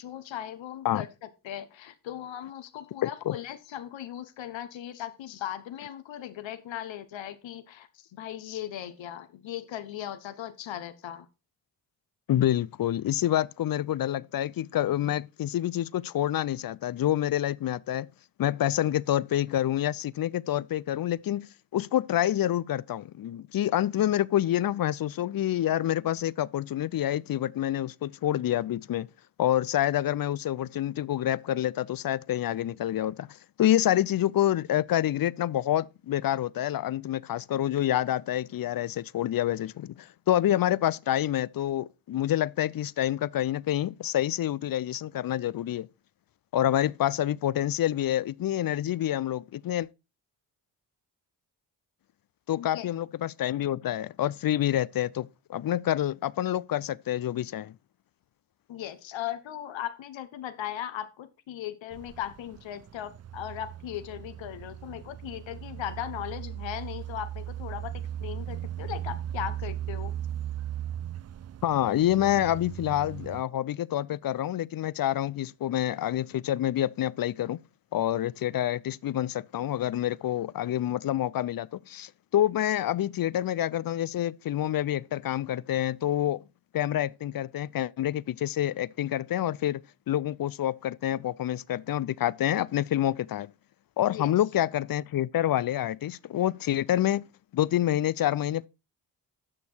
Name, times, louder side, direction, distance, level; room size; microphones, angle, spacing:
voice 1, 0.0-11.3 52.6-52.9 58.7-70.1 94.1-94.3, left 11 dB, 85° left, 1.1 m, -38 dB
voice 2, 3.0-3.4 12.3-18.1 18.4-29.1 29.4-45.9 46.5-49.9 52.5-57.7 71.6-77.6 77.9-86.4 86.7-93.5 94.0-97.2 97.5-98.7, left 12 dB, 50° left, 0.5 m, -27 dB
sound 1, 61.9-73.4, right 11 dB, 35° right, 0.4 m, -38 dB
10.0 x 6.2 x 4.4 m
supercardioid pair, 50°, 44 cm